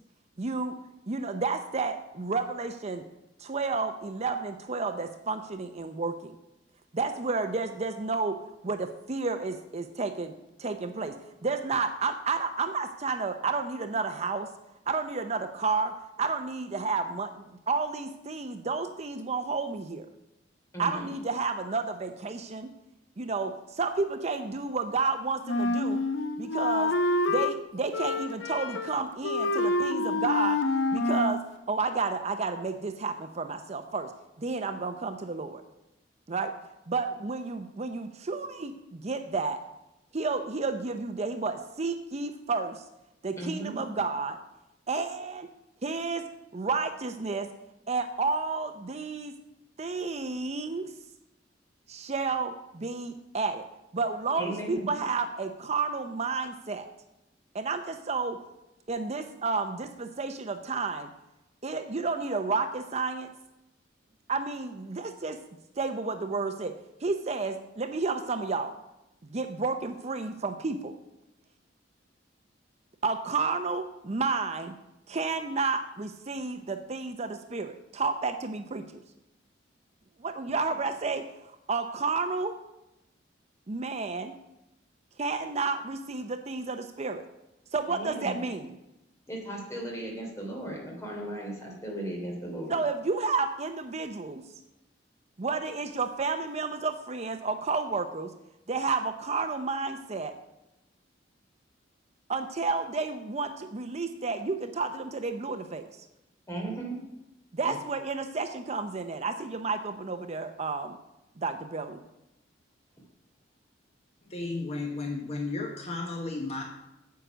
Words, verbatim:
You, you know, that's that Revelation twelve, eleven, and twelve that's functioning and working. That's where there's there's no where the fear is is taking taking place. There's not. I'm I, I'm not trying to. I don't need another house. I don't need another car. I don't need to have money. All these things. Those things won't hold me here. Mm-hmm. I don't need to have another vacation. You know, some people can't do what God wants them to do because they they can't even totally come in to the things of God because, oh, I gotta I gotta make this happen for myself first. Then I'm gonna come to the Lord. Right? But when you when you truly get that, he'll he'll give you that. What? Seek ye first the kingdom mm-hmm. of God and his righteousness, and all these things shall be added. But long as people have a carnal mindset, and I'm just so in this um, dispensation of time, it, you don't need a rocket science. I mean, let's just stay with what the word said. He says, let me help some of y'all get broken free from people. A carnal mind cannot receive the things of the Spirit. Talk back to me, preachers. What y'all heard what I say? A carnal man cannot receive the things of the Spirit. So what does that mean? It's hostility against the Lord. A carnal mind is hostility against the Lord. So if you have individuals, whether it's your family members or friends or co-workers, they have a carnal mindset, until they want to release that, you can talk to them till they blue in the face. Mm-hmm. That's where intercession comes in at. I see your mic open over there, um, Doctor Beverly. The when when when you're carnally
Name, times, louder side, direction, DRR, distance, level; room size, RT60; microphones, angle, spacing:
voice 1, 0.4-0.8 1.1-3.0 3.4-6.3 6.9-8.4 8.6-11.2 11.4-14.5 14.9-20.1 20.8-22.7 23.2-26.0 26.4-26.9 27.3-30.6 30.9-31.4 31.7-34.1 34.4-35.6 36.3-36.5 36.9-39.6 40.1-42.8 43.2-44.4 44.9-45.5 45.8-46.3 46.5-47.5 47.9-49.3 49.8-50.9 51.9-53.6 53.9-56.9 57.5-58.4 58.9-61.1 61.6-63.3 64.3-65.4 65.8-68.7 69.3-70.9 73.0-74.7 75.1-79.0 80.2-81.3 81.7-82.5 83.7-84.3 85.2-87.2 87.7-88.7 92.7-94.4 95.4-98.3 98.7-100.3 102.3-105.9 107.5-111.0 111.4-112.0, right 4 dB, 35° right, 8 dB, 0.6 m, -31 dB
voice 2, 20.7-21.1 43.4-43.8 54.4-54.9 87.9-88.4 89.3-92.8 106.5-107.0, right 1 dB, 15° left, -1 dB, 3.0 m, -36 dB
Wind instrument woodwind instrument, 25.5-27.6 27.9-29.0 29.2-31.4, left 2 dB, 80° left, 0.7 m, -27 dB
voice 3, 114.3-116.6, left 3 dB, 35° left, 2 dB, 1.1 m, -33 dB
9.4 x 8.0 x 6.2 m, 0.91 s
head